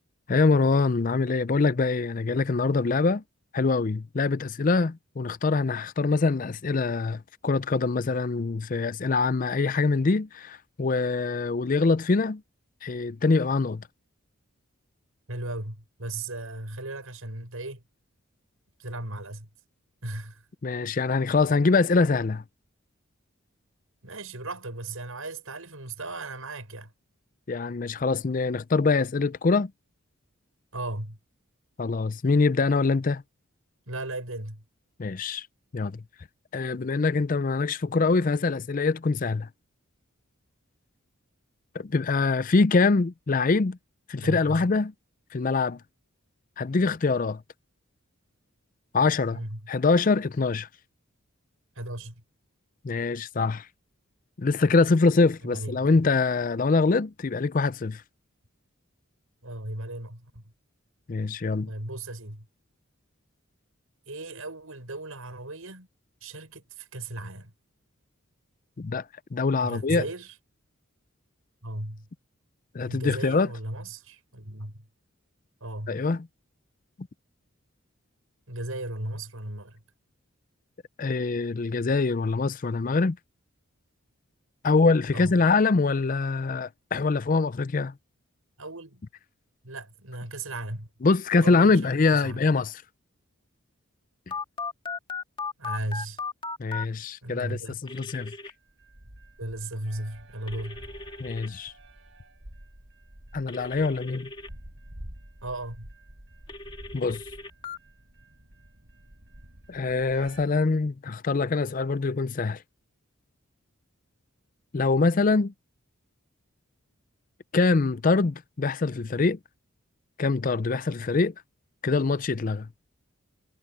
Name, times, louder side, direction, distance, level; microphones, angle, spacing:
voice 1, 0.3-3.2 3.5-12.4 12.8-13.8 20.6-22.4 27.5-29.7 31.8-33.2 35.0-35.5 35.7-36.0 36.5-39.5 41.7-43.8 44.1-44.9 45.3-45.8 46.6-47.4 48.9-49.4 49.7-50.7 52.8-53.7 54.4-58.0 61.1-61.7 68.8-69.0 69.3-70.1 72.7-73.5 75.9-76.3 81.0-83.2 84.6-87.9 91.0-92.7 96.6-98.3 101.2-101.7 103.3-104.3 106.9-107.2 109.7-112.6 114.7-115.5 117.5-119.4 120.2-121.3 121.8-122.7, left 4 dB, 40° left, 0.4 m, -24 dB
voice 2, 15.3-17.8 18.8-19.5 20.0-20.4 24.0-26.9 30.7-31.2 33.9-34.6 44.2-44.7 49.3-49.6 51.7-52.2 55.4-55.9 59.4-60.4 61.7-62.5 64.1-65.9 66.2-67.5 69.6-70.3 71.6-72.1 72.9-74.8 75.6-76.0 78.5-79.8 85.1-85.3 88.6-89.0 89.6-90.9 91.4-92.4 95.6-96.2 97.2-97.7 99.4-100.9 105.4-105.9, right 1 dB, 75° right, 5.8 m, -36 dB
Telephone, 94.3-96.9 97.9-98.5 100.5-101.5 103.5-104.5 106.5-107.8, left 4 dB, 20° left, 1.8 m, -36 dB
Loco Passing, 98.5-110.5, right 1 dB, 55° right, 4.8 m, -49 dB
head